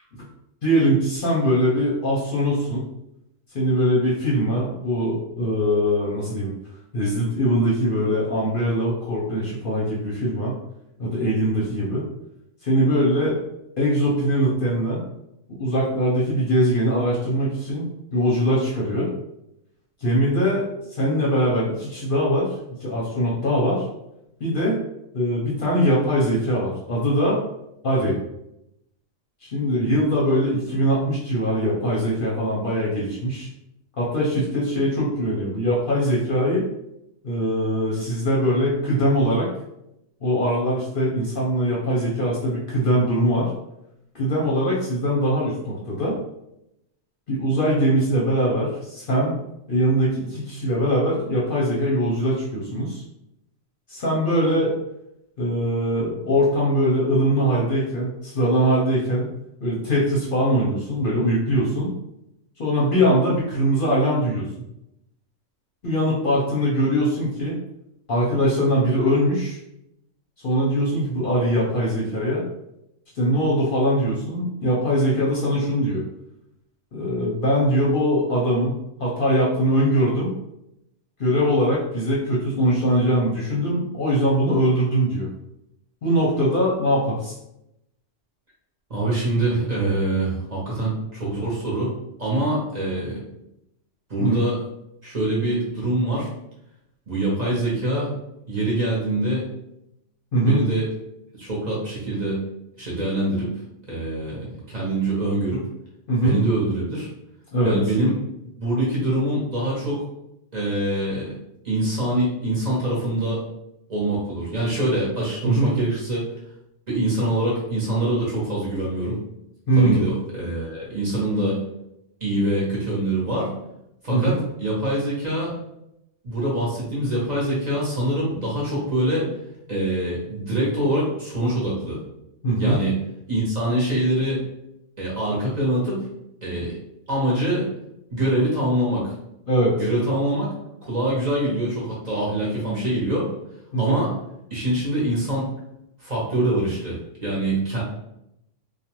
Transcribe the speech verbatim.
Diyelim ki sen böyle bir astronotsun. Seni böyle bir firma, bu e, nasıl diyeyim, Resident Evil'daki böyle Umbrella Corporation falan gibi bir firma ya da Alien'daki gibi seni böyle exoplanet denilen uzaklardaki bir gezegeni araştırmak için yolcular çıkarıyor. Gemide seninle beraber iki kişi daha var, iki astronot daha var. Bir de e, bir tane yapay zeka var. Adı da Ari. Şimdi yılda böyle iki bin altmış civarı yapay zeka falan bayağı gelişmiş. Hatta şirket şeye çok güveniyor. Bu yapay zekayı e, sizde böyle kıdem olarak, o aralar işte insanla yapay zeka arasında bir kıdem durumu var. Kıdem olarak sizden daha üst noktada bir uzay gemisiyle beraber sen ve yanındaki iki kişiyle beraber yapay zeka yolculuğa çıkıyorsunuz. Sen böyle e, ortam böyle ılımlı haldeyken, sıradan haldeyken böyle Tetris falan oynuyorsun, böyle uyukluyorsun. Sonra bir anda bir kırmızı alarm duyuyorsun. Uyanıp baktığında görüyorsun ki arkadaşlarından biri ölmüş. Sonra diyorsun ki bu arı yapay zekaya, işte ne oldu falan diyorsun. Yapay zeka da sana şunu diyor. "Ee, Ben diyor bu adamın hata yaptığını öngördüm. Görev olarak bize kötü sonuçlanacağını düşündüm. O yüzden bunu öldürdüm diyor. Bu noktada ne yaparsın? Abi şimdi eee, hakikaten çok zor soru ama eee, Hı, burada şöyle bir durum var. Bu yapay zeka yeri geldiğinde hı, hı, beni de çok rahat bir şekilde işte değerlendirip eee, kendince öngörüp hı, hı. beni de öldürebilir. Yani Evet. benim buradaki durumum daha çok eee insani insan tarafında olmak olur. Yani şöyle açık Hı, hı, konuşmak gerekirse bir insan olarak insanlara da çok fazla güvenmiyorum. Tabii ki de hı, eee, insanın da iyi ve kötü yönleri var. hı, hı. Fakat yapay zeka, burada bahsettiğimiz yapay zeka sanırım daha çok böyle eee, direkt olarak sonuç odaklı. Hı hı. Yani insani şeyleri e, arka plana atıp e, amacı görevi tamamlamak. Evet. Görevi tamamlamak kulağa güzel geliyor. Çok hatta ahlaki falan bir şey geliyor. Hı hı. Ama işin içinde insan faktörü de var işte. Yani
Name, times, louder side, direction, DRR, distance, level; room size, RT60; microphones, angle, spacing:
voice 1, 0.6-2.9 3.5-6.5 6.9-10.5 11.0-12.1 12.6-13.4 13.8-15.0 15.5-19.1 20.0-22.5 22.8-23.8 24.4-24.8 25.1-27.4 27.8-28.2 29.4-33.5 34.0-36.7 37.2-39.5 40.2-43.5 44.1-46.2 47.3-49.4 49.7-53.0 53.9-54.7 55.4-59.3 59.6-61.9 62.6-64.5 65.8-67.6 68.1-69.6 70.4-72.4 73.2-76.0 76.9-80.3 81.2-85.3 86.0-87.3 94.2-94.4 100.3-100.7 106.1-106.4 107.5-107.8 115.4-115.8 119.7-120.1 124.1-124.4 132.4-132.8 139.5-139.8 143.7-144.0, equal, 55° left, -5 dB, 0.7 m, -22 dB
voice 2, 88.9-91.9 92.2-93.2 94.1-94.6 95.0-96.3 97.1-98.1 98.5-99.5 100.4-100.9 101.3-102.4 102.8-103.5 103.9-105.6 106.2-107.1 107.6-108.1 108.6-110.0 110.5-111.3 111.6-113.4 113.9-116.3 116.9-119.2 119.8-121.6 122.2-123.5 124.0-125.5 126.2-129.3 129.7-132.0 132.6-133.0 133.3-134.4 135.0-136.1 136.4-136.8 137.1-137.7 138.1-139.1 139.8-140.5 140.8-143.3 143.8-144.1 144.5-145.5 146.0-147.0 147.2-147.8, right 1 dB, 40° right, -6 dB, 0.8 m, -24 dB
2.4 x 2.2 x 2.9 m, 0.82 s
omnidirectional pair, 1.3 m